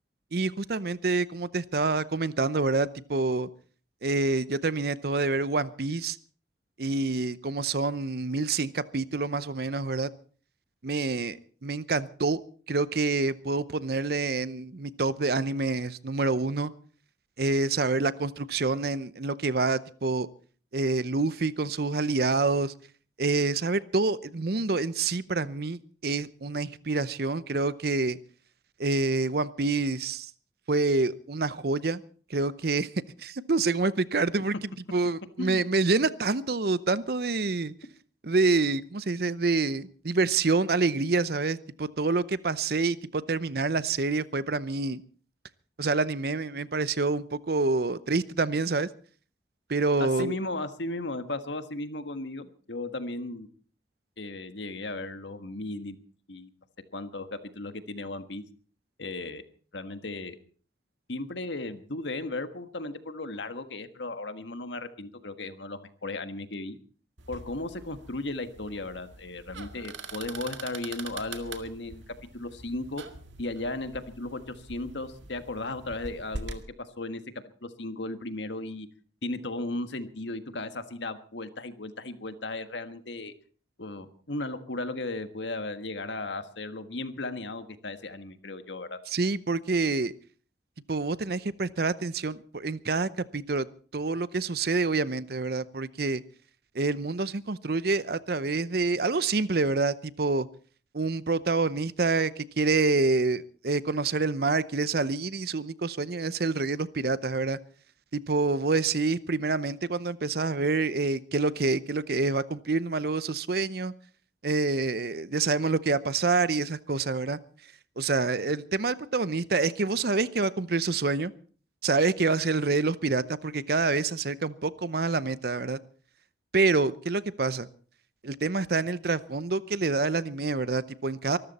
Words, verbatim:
Y justamente como te estaba comentando, ¿verdad? Tipo, eh, yo terminé todo de ver One Piece y como son mil cien capítulos más o menos, ¿verdad? Me, me encantó. Creo que puedo ponerle en mi top de animes número uno. Eh, saber la construcción en, en lo que va, tipo, eh, Luffy con sus aliados. Eh, saber todo el mundo en sí para mí es una inspiración. Creo que eh, One Piece fue una joya. Creo que no sé cómo explicarte porque tipo me, me llena tanto, tanto de, de, ¿cómo se dice? De diversión, alegría, ¿sabes? Tipo todo lo que pasé y tipo terminar la serie fue para mí, o sea, el anime me, me pareció un poco triste también, ¿sabes? Así Pero mismo, así mismo, me pasó así mismo conmigo. Yo también eh, llegué a ver los mil y, y no sé cuántos capítulos que tiene One Piece. Eh, realmente siempre dudé en ver justamente por lo largo que es, pero ahora mismo no me arrepiento. Creo que es uno de los mejores animes que vi. Por cómo se construye la historia, ¿verdad? Eh, realmente podés vos estar viendo algo en el capítulo cinco y allá en el capítulo ochocientos te acordás otra vez de algo que pasó en ese capítulo cinco, el primero, y tiene todo un sentido y tu cabeza así da vueltas y vueltas y vueltas. Es realmente uh, una locura lo que puede haber- llegar a hacerlo bien planeado que está ese anime, creo yo, ¿verdad? sí, porque tipo vos tenés que prestar atención por- en cada capítulo, todo lo que sucede, obviamente, ¿verdad? Porque el mundo se construye a través de algo simple, ¿verdad? Tipo un protagonista que quiere eh, conocer el mar, quiere salir y su único sueño es el rey de los piratas, ¿verdad? Tipo, vos decís primeramente cuando empezás a ver eh, qué es lo que, qué es lo que es, va a cumplir nomás luego su sueño, eh, ya sabemos lo que va a pasar y esas cosas, ¿verdad? O sea, el tema del protagonista es que vos sabés que va a cumplir su sueño, sabés que va a ser el rey de los piratas porque cada vez se acerca un poco más a la meta, ¿verdad? Pero, ¿qué es lo que pasa? El tema está en el trasfondo que le da el anime, ¿verdad? Tipo, en cada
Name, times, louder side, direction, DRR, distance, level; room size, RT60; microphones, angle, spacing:
voice 1, 0.3-3.5 4.0-6.2 6.8-10.1 10.8-11.4 11.6-12.4 12.7-16.7 17.4-20.3 20.7-22.7 23.2-28.2 28.8-30.3 30.7-32.0 32.3-32.9 33.2-34.5 34.9-37.7 38.2-45.0 45.8-48.9 49.7-50.4 89.1-90.1 90.9-93.7 93.9-96.2 96.7-100.5 100.9-107.6 108.1-113.9 114.4-117.4 118.0-121.3 121.8-125.8 126.5-127.7 128.2-131.4, right 3 dB, 55° right, 17 dB, 0.7 m, -27 dB
voice 2, 50.0-53.5 54.2-56.0 56.3-56.5 56.9-58.4 59.0-59.4 59.7-60.4 61.1-66.8 67.3-73.0 73.4-77.2 77.6-78.9 79.2-83.3 83.8-89.0, left 2 dB, 75° left, 9 dB, 1.5 m, -36 dB
sound 1, 67.2-76.6, right 3 dB, 90° right, 2.0 m, -44 dB
23.5 x 13.5 x 4.2 m, 0.42 s
head